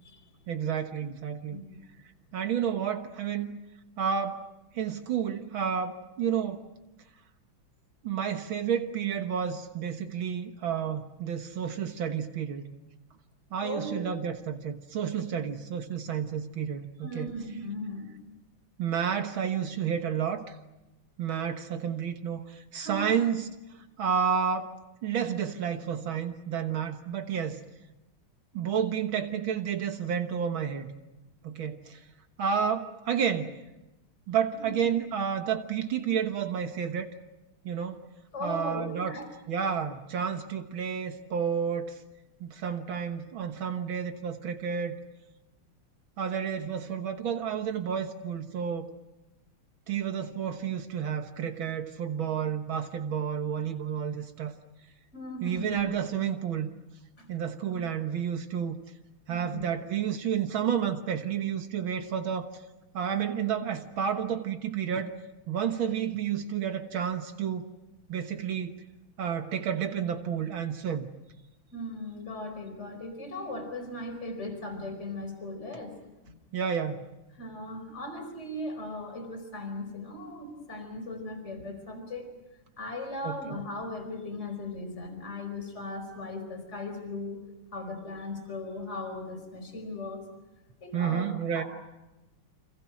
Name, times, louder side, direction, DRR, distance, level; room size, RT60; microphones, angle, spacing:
voice 1, 0.5-1.6 2.3-3.6 4.0-4.5 4.7-6.6 8.0-12.7 13.5-17.3 18.8-20.6 21.2-23.5 24.0-24.8 25.0-27.6 28.5-30.9 31.4-32.0 32.4-33.5 34.3-37.1 37.7-38.0 38.4-39.2 39.5-42.0 42.4-44.9 46.2-48.9 49.9-54.5 55.4-56.7 57.3-58.8 59.3-62.5 62.9-65.1 65.5-67.6 68.1-68.8 69.2-71.1 76.5-77.1 83.2-83.3 90.9-91.6, right 8 dB, 75° right, 6 dB, 2.1 m, -30 dB
voice 2, 1.5-1.8 13.6-14.1 17.0-18.1 22.8-23.2 34.6-34.7 38.3-39.2 55.1-55.9 57.2-57.3 57.7-57.8 59.3-59.7 65.6-65.7 71.7-76.0 77.4-82.4 82.8-87.4 87.7-90.2 90.8-91.6, left 2 dB, 30° left, 6 dB, 5.1 m, -38 dB
30.0 x 27.0 x 6.1 m, 0.99 s
omnidirectional pair, 2.2 m